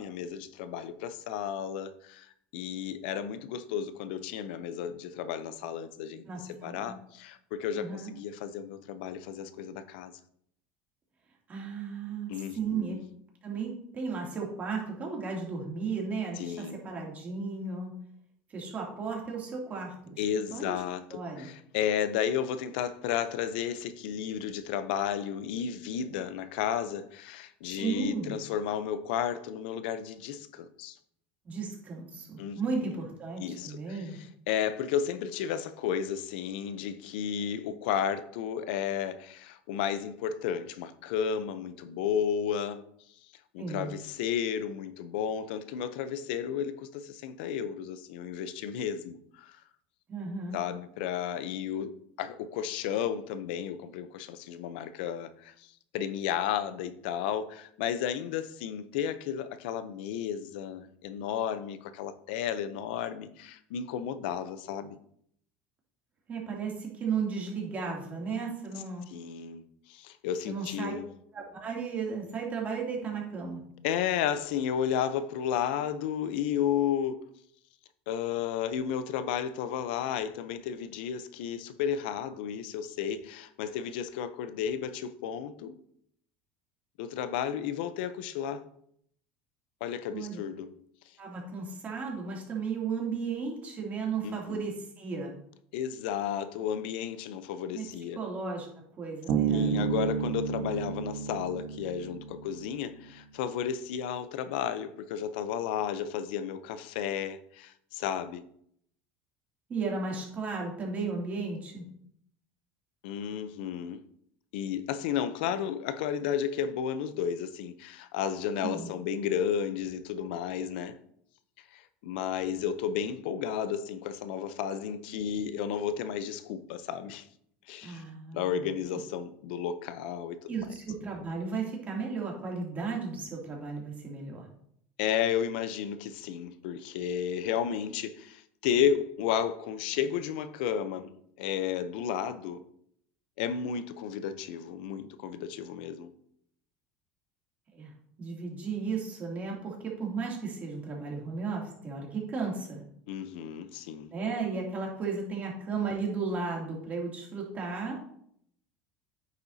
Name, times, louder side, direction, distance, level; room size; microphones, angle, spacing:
voice 1, 0.0-2.3 2.5-10.1 12.3-13.0 16.4-16.8 20.2-31.0 32.4-32.6 33.4-34.0 34.5-42.8 43.5-49.6 50.5-55.7 55.9-65.0 69.1-69.6 69.9-71.0 73.8-77.2 78.1-85.7 87.0-88.7 89.8-90.7 94.2-94.6 95.7-98.2 99.5-108.4 113.0-114.0 114.5-121.0 121.7-127.3 127.7-128.0 128.3-130.5 135.0-141.1 141.4-142.6 143.4-146.1 153.1-154.1, left 8 dB, 85° left, 0.6 m, -33 dB
voice 2, 6.3-7.0 7.7-8.1 11.5-13.0 13.4-18.0 18.5-20.2 20.5-20.8 21.1-21.5 27.6-28.4 31.4-34.2 43.6-43.9 50.1-50.6 66.3-69.1 70.5-70.9 71.3-73.6 90.1-90.4 91.2-95.3 97.7-97.8 98.1-99.9 109.7-111.8 118.6-118.9 127.8-128.7 130.5-134.5 147.7-147.9 148.2-152.8 154.1-158.0, right 4 dB, 30° right, 2.7 m, -35 dB
Bass guitar, 99.3-102.7, right 7 dB, 50° right, 1.3 m, -31 dB
9.2 x 6.8 x 2.8 m
supercardioid pair, 135°, 5 cm